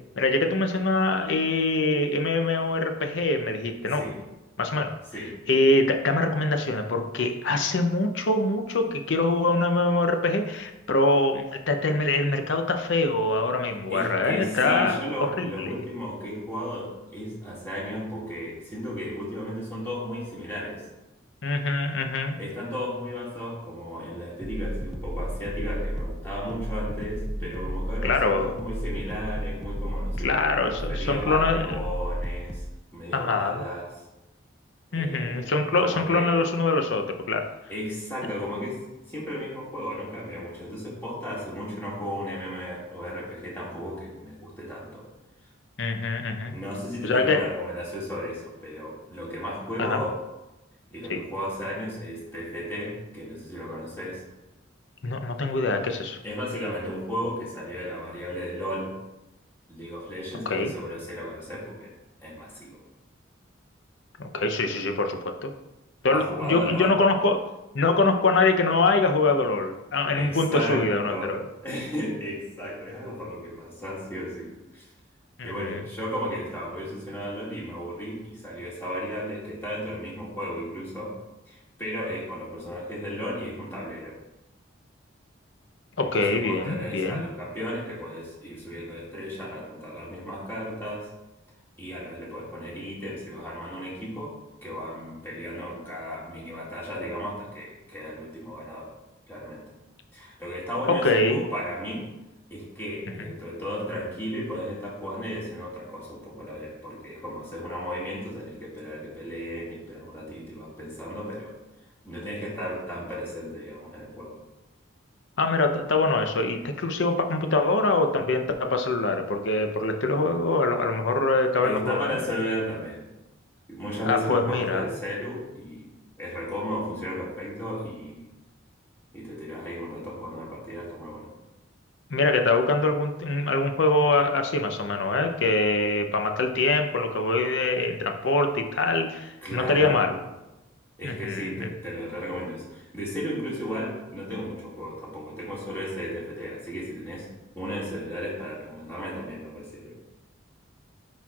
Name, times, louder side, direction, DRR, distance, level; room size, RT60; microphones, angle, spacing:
voice 1, 0.2-4.0 4.6-5.0 5.5-15.7 21.4-22.4 28.0-28.5 30.2-31.8 33.1-33.6 34.9-37.5 45.8-46.5 47.0-47.4 49.8-50.0 51.1-51.2 55.0-56.2 60.5-60.7 64.2-65.5 66.0-67.4 67.7-71.4 75.4-75.8 86.0-87.2 100.9-101.4 115.4-122.2 124.1-124.8 132.1-140.2 141.0-141.7, left 3 dB, 70° left, 6 dB, 0.6 m, -24 dB
voice 2, 13.9-20.9 22.4-30.4 30.7-32.7 32.9-34.0 34.9-36.4 37.7-45.1 46.5-50.2 50.9-54.2 56.2-58.9 59.7-61.9 62.2-62.8 66.1-67.0 70.1-71.3 71.6-74.9 75.4-81.2 81.5-84.2 86.0-91.1 91.8-94.3 94.6-98.9 99.3-99.7 100.1-102.1 102.5-111.5 112.0-114.4 121.6-123.0 123.7-128.2 129.1-131.3 139.4-140.1 141.0-147.3 147.5-150.0, equal, 10° left, -7 dB, 2.0 m, -34 dB
sound 1, 24.4-32.7, equal, 5° right, 0.3 m, -32 dB
10.5 x 4.4 x 2.4 m, 0.99 s
head